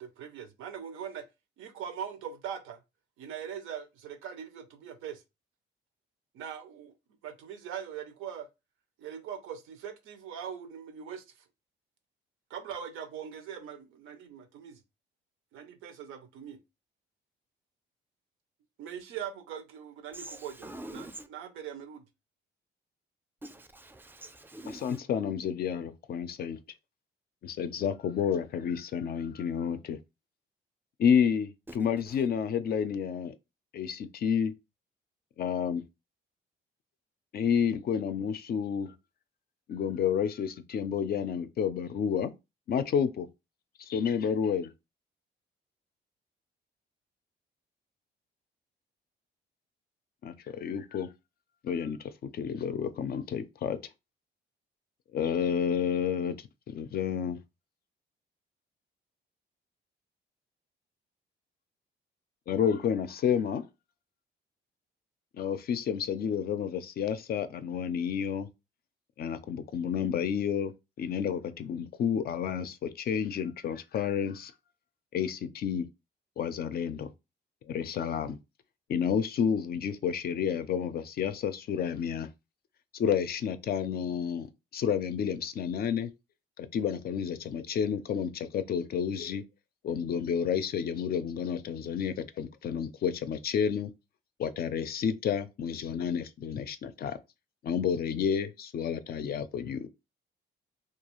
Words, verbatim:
the previous. Maana kungeona iko amount of data inaeleza serikali ilivyotumia pesa. Na uh, matumizi hayo yalikuwa yalikuwa cost effective au ni, ni wasteful. Kabla hawaja kuongezea ma, nani matumizi. Nani pesa za kutumia. Meishia hapo nani kuboja na, na habari amerudi. Asante sana Mzee Diallo kwa insight. Insight zako bora kabisa na wengine wote. Hii tumalizie na headline ya A C T. Um, hii ilikuwa inamhusu mgombea urais wa A C T ambao jana amepewa barua. Macho upo? Somee barua ile. Macho yupo. Ngoja nitafute ile barua kama nitaipata. Uh, barua ilikuwa inasema na ofisi ya msajili wa vyama vya siasa, anwani hiyo na kumbukumbu namba hiyo, inaenda kwa katibu mkuu Alliance for Change and Transparency A C T Wazalendo, Dar es Salaam. Inahusu uvunjifu wa sheria ya vyama vya siasa sura ya mia sura ya ishirini na tano sura ya mia mbili hamsini na nane katiba na kanuni za chama chenu kama mchakato wa uteuzi wa mgombea urais wa Jamhuri ya Muungano wa Tanzania katika mkutano mkuu wa chama chenu wa tarehe sita mwezi wa nane elfu mbili na ishirini na tano. Naomba urejee suala taja hapo juu.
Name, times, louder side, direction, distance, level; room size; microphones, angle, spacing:
voice 1, 0.0-1.3 1.6-2.8 3.2-5.2 6.3-6.9 7.2-8.5 9.0-11.2 12.5-14.8 15.5-16.6 18.8-20.6 20.9-22.0, right 8 dB, 90° right, 0.5 m, -41 dB
voice 2, 20.1-21.2 23.4-25.0 31.7-31.8 32.1-32.2, right 1 dB, 10° right, 0.4 m, -45 dB
voice 3, 24.8-26.6 27.4-30.0 31.0-33.3 33.7-34.5 35.4-35.8 37.3-38.9 39.7-42.3 42.7-43.3 43.8-44.7 50.2-51.1 51.6-53.8 55.1-56.4 56.7-57.4 62.5-63.6 65.3-68.5 69.2-70.7 71.0-74.5 75.1-75.9 76.4-77.1 77.7-78.4 78.9-82.3 82.9-84.5 84.7-86.1 86.6-89.4 89.8-93.9 94.4-97.2 97.6-99.9, left 7 dB, 50° left, 0.4 m, -30 dB
2.3 x 2.3 x 2.9 m
cardioid pair, 90°, 20 cm